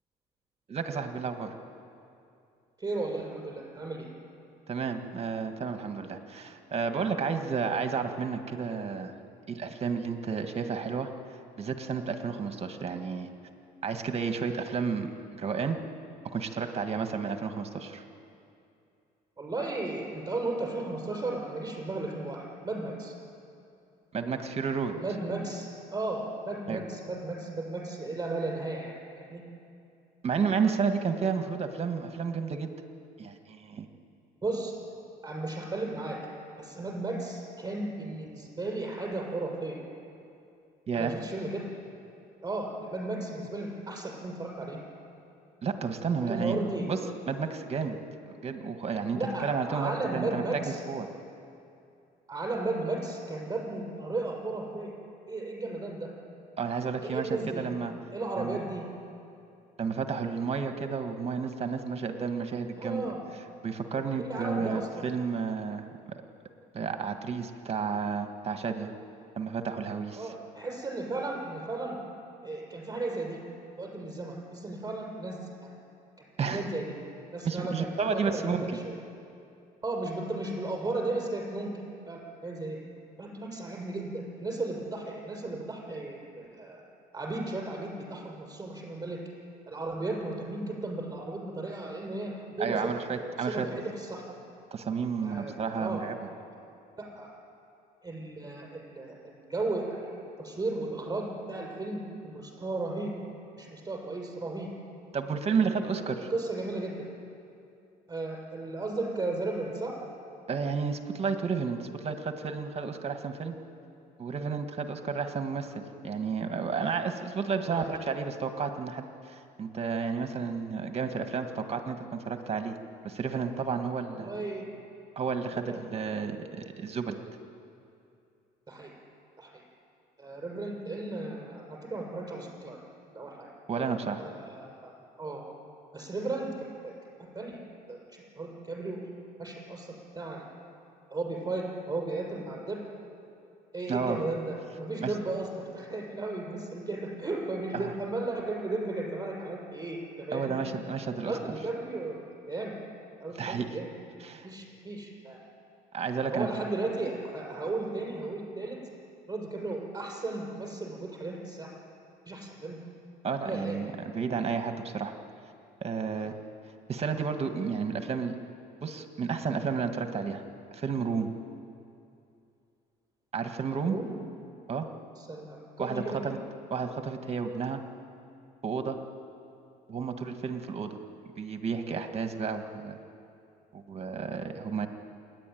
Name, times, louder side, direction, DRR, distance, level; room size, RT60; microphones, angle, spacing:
voice 1, 0.7-1.5 4.7-9.2 9.5-13.3 13.8-15.1 15.4-15.8 16.3-18.0 24.1-24.9 26.7-26.8 30.2-32.7 33.2-33.9 40.9-41.1 45.6-46.6 46.9-47.0 47.3-48.0 48.4-51.1 56.6-57.9 58.3-58.6 59.8-63.0 63.6-66.2 66.7-68.9 69.4-70.3 76.4-76.7 77.4-78.8 92.6-93.7 94.7-96.2 105.1-106.3 110.5-113.6 114.2-122.8 123.0-124.3 125.1-127.2 133.7-134.2 143.9-144.2 145.0-145.1 147.7-147.9 150.3-151.4 153.4-153.7 154.2-154.5 155.9-156.5 163.2-165.1 165.8-166.3 166.9-168.4 168.8-170.4 170.7-171.3 173.3-174.0 174.7-174.9 175.8-176.4 176.7-177.8 178.6-179.0 179.9-181.0 181.4-183.0 183.7-184.9, right 5 dB, 35° right, 7 dB, 1.6 m, -31 dB
voice 2, 2.8-4.1 19.4-23.1 25.0-29.4 34.4-34.7 35.2-36.2 36.6-39.8 40.9-41.7 42.4-44.8 46.3-46.9 49.1-50.8 52.3-54.9 55.3-56.1 57.0-57.6 58.1-58.9 62.8-63.2 64.2-65.0 70.2-72.0 72.4-73.4 73.8-75.7 76.4-76.8 77.3-77.9 78.1-78.9 79.8-81.7 82.1-82.8 83.2-86.8 87.1-89.2 89.7-94.2 95.2-96.1 97.0-97.4 98.0-100.0 100.4-103.1 103.6-104.7 105.6-105.8 106.3-107.0 108.1-110.0 117.7-117.8 124.2-124.7 125.5-125.8 128.7-128.9 129.4-129.6 130.2-132.8 133.1-133.5 134.2-135.5 135.9-136.9 137.3-137.6 137.9-139.0 139.4-140.5 141.1-142.8 143.7-145.5 145.7-150.6 151.2-152.7 153.2-153.9 154.4-155.4 156.3-158.8 159.3-161.7 162.3-162.8 163.4-163.9 166.2-166.3 173.9-174.1 175.2-176.3, right 2 dB, 20° right, 0 dB, 6.3 m, -35 dB
28.0 x 11.0 x 9.3 m, 2.6 s
cardioid pair, 110°, 17 cm